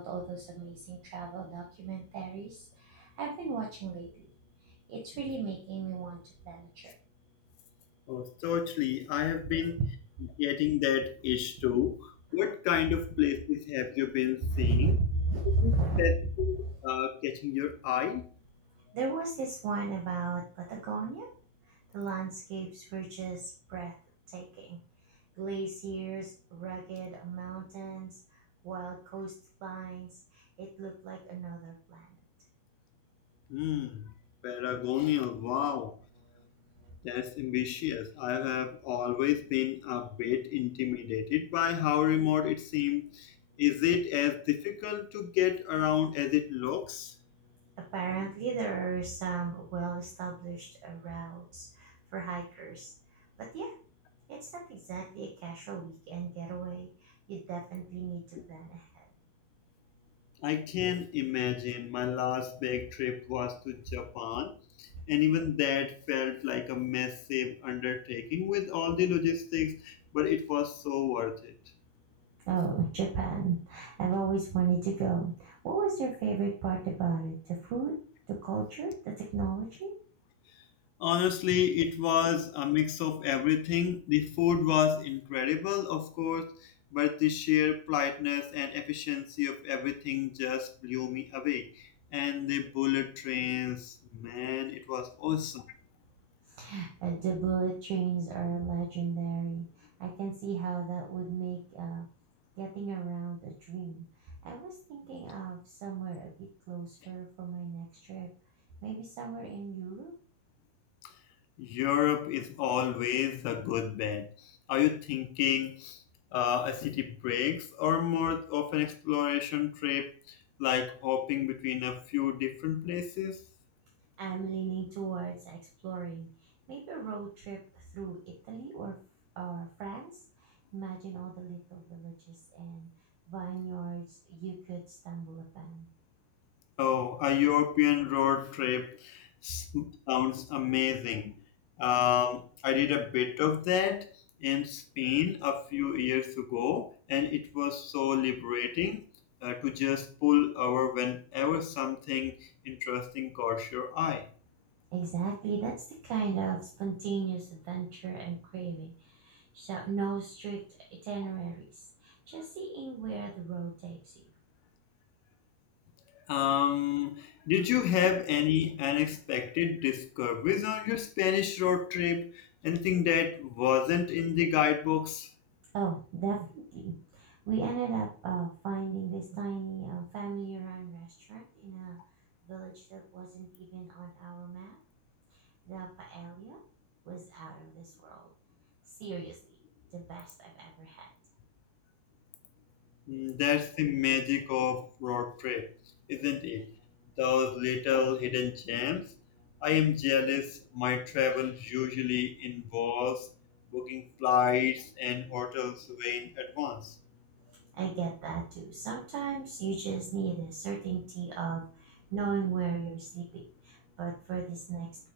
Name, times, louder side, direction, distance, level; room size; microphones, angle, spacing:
voice 1, 0.0-2.6 3.0-4.1 4.9-6.2 6.5-6.7 14.5-16.0 18.9-20.4 20.7-21.3 21.9-23.4 23.7-23.9 24.3-24.8 25.4-28.1 28.6-29.3 29.6-30.1 30.6-32.0 47.9-52.9 53.5-53.7 54.3-54.4 54.7-56.9 57.3-58.2 58.5-58.8 72.5-77.3 77.7-77.9 78.4-79.9 96.6-99.6 100.0-102.1 102.6-104.0 104.4-106.3 106.7-108.3 108.8-110.1 124.2-125.6 125.8-126.3 126.7-127.6 127.9-128.2 128.5-128.9 129.4-130.1 130.7-132.1 132.5-132.9 133.3-134.0 134.3-134.8 135.1-135.8 154.9-155.7 156.0-158.9 159.5-160.6 161.0-161.5 162.3-164.0 175.7-176.5 176.7-176.9 177.5-182.0 182.5-183.5 183.7-184.8 185.7-186.6 187.1-187.8 189.0-189.3 189.9-190.2 190.8-191.0 207.8-211.6 212.1-213.4 214.0-214.9, right 5 dB, 75° right, 2.1 m, -35 dB
voice 2, 8.1-9.8 10.4-12.1 12.3-15.0 15.6-18.2 33.5-34.0 34.4-35.9 37.0-43.3 43.6-47.1 58.4-58.5 60.4-64.5 64.8-71.5 81.0-91.8 92.1-95.6 111.6-114.3 114.7-116.0 116.3-120.1 120.6-123.4 136.8-141.3 141.8-144.1 144.4-149.1 149.4-154.3 166.3-175.3 193.1-195.7 196.1-196.7 197.2-199.0 199.6-203.3 203.7-207.0, left 11 dB, 85° left, 3.2 m, -30 dB
9.0 x 4.7 x 5.2 m
omnidirectional pair, 6.0 m